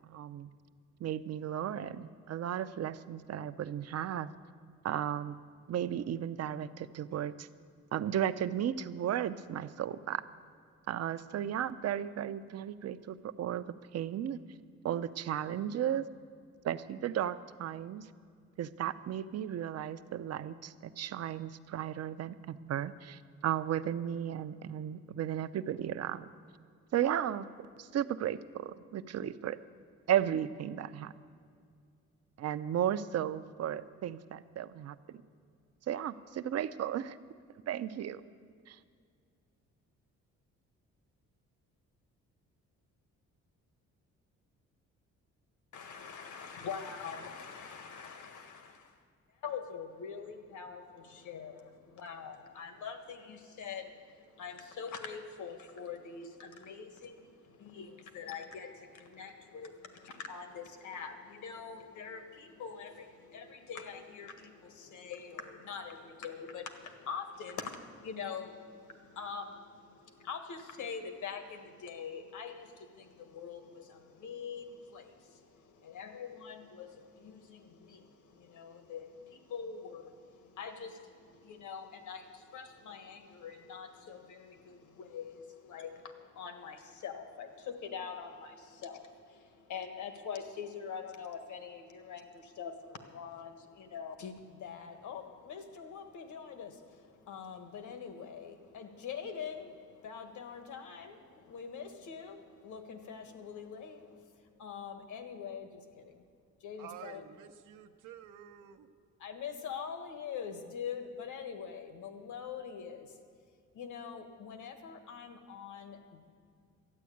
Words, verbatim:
um, made me learn a lot of lessons that I wouldn't have, um, maybe even directed towards, um, directed me towards my soul path. Uh, so yeah, very, very, very grateful for all the pain, all the challenges, especially the dark times, because that made me realize the light that shines brighter than ever uh, within me and, and within everybody around. So yeah, super grateful, literally, for everything that happened, and more so for things that don't happen. So yeah, super grateful. Thank you. Wow. That was a really powerful share. Wow. I love that you said, I'm so grateful for these amazing beings that I get to connect with on this app. You know, there are people every every day I hear people say, or not every day, but often, you know, um, I'll just say that back in the day, I used to think the world was a mean place, and everyone was abusing me. You know, that people were, I just, you know, and I expressed my anger in not so very good ways, like on myself. I took it out on myself. And that's why, Caesar, I don't know if any of your anger stuff runs, you know, that. Oh, Mister Whoopi joined us. Um, but anyway, uh, Jaden, about darn time. We missed you. Looking fashionably late. Um, anyway, just kidding. Jaden's I probably, miss you too. I miss all of yous, dude. But anyway, Melodious. You know, whenever I'm on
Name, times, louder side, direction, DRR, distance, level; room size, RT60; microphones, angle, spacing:
voice 1, 0.1-0.5 1.0-4.3 4.8-5.4 5.7-7.5 7.9-10.2 10.9-13.7 13.9-14.4 14.8-16.1 16.6-18.1 18.6-26.3 26.9-27.5 27.8-29.6 30.1-31.1 32.4-35.2 35.9-37.2 37.7-38.2 38.7-38.8, right 10 dB, 55° right, 13 dB, 0.7 m, -34 dB
voice 2, 45.7-49.0 49.4-104.3 104.6-106.2 106.6-107.2 109.2-113.1 113.7-116.3, left 6 dB, 75° left, 7 dB, 1.7 m, -44 dB
voice 3, 106.8-108.9, right 9 dB, 85° right, 7 dB, 0.9 m, -50 dB
13.0 x 9.2 x 8.6 m, 2.2 s
cardioid pair, 90°, 30 cm